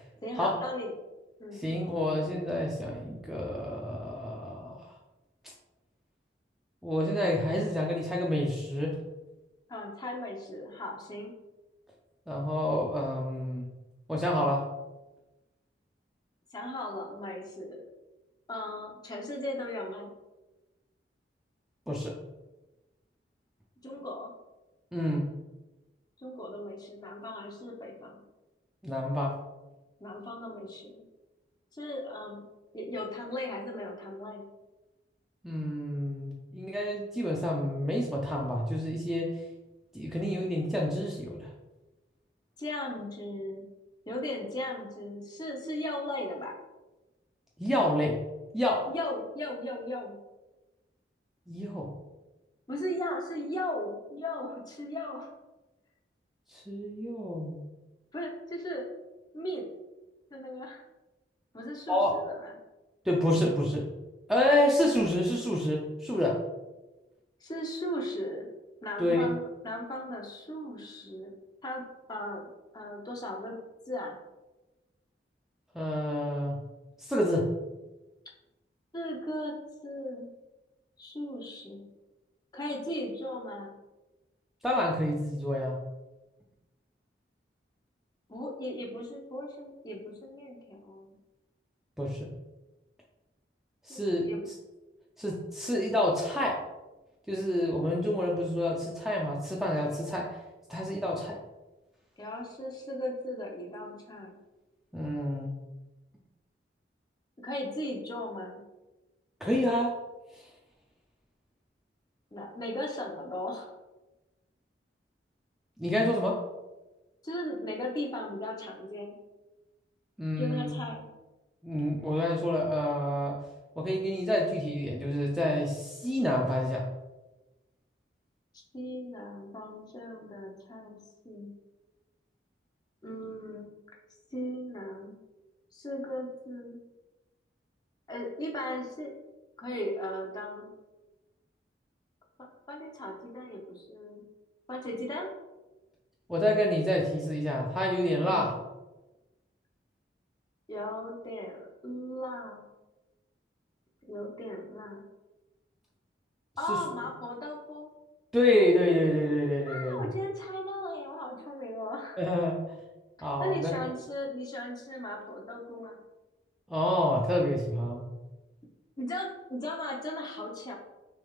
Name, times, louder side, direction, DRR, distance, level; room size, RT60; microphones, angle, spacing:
voice 1, 0.2-0.9 1.4-1.6 9.7-11.3 16.5-17.8 18.5-20.1 23.8-24.3 26.2-28.2 30.0-31.0 31.7-32.4 32.7-34.5 42.6-43.6 44.1-46.5 48.9-50.2 52.7-55.3 58.1-58.8 59.3-59.6 60.3-60.8 61.5-62.6 67.4-68.5 68.8-71.3 71.6-71.8 72.1-73.6 73.9-74.2 78.9-79.6 79.8-80.3 81.0-81.8 82.5-83.7 88.3-91.2 93.9-94.5 102.2-104.4 107.4-108.6 112.3-113.7 117.2-119.2 120.4-121.0 128.7-131.0 131.2-131.5 133.0-133.7 134.3-135.2 135.7-136.8 138.1-139.2 139.6-140.7 142.7-144.2 144.7-145.3 148.2-148.5 150.7-152.6 154.1-155.0 156.6-157.9 159.7-162.2 163.2-166.0 169.0-170.7, left 1 dB, 25° left, -1 dB, 0.8 m, -37 dB
voice 2, 1.6-4.8 6.8-9.0 12.3-13.7 14.1-14.7 21.9-22.2 24.9-25.3 28.8-29.4 35.4-39.4 39.9-41.5 47.6-48.2 48.5-48.9 51.5-51.9 56.5-57.6 61.9-62.1 63.0-63.9 64.3-66.4 69.0-69.3 75.7-76.6 77.0-77.5 84.6-85.8 92.0-92.3 93.9-94.2 95.2-96.6 97.3-100.3 100.7-101.4 104.9-105.6 109.4-109.9 115.8-116.4 120.2-120.7 121.6-123.4 123.8-126.8 146.3-148.5 156.7-156.8 158.3-160.1 162.2-162.6 163.2-163.7 166.7-168.0, left 1 dB, ahead, -2 dB, 0.4 m, -28 dB
6.1 x 3.4 x 2.4 m, 1.1 s
head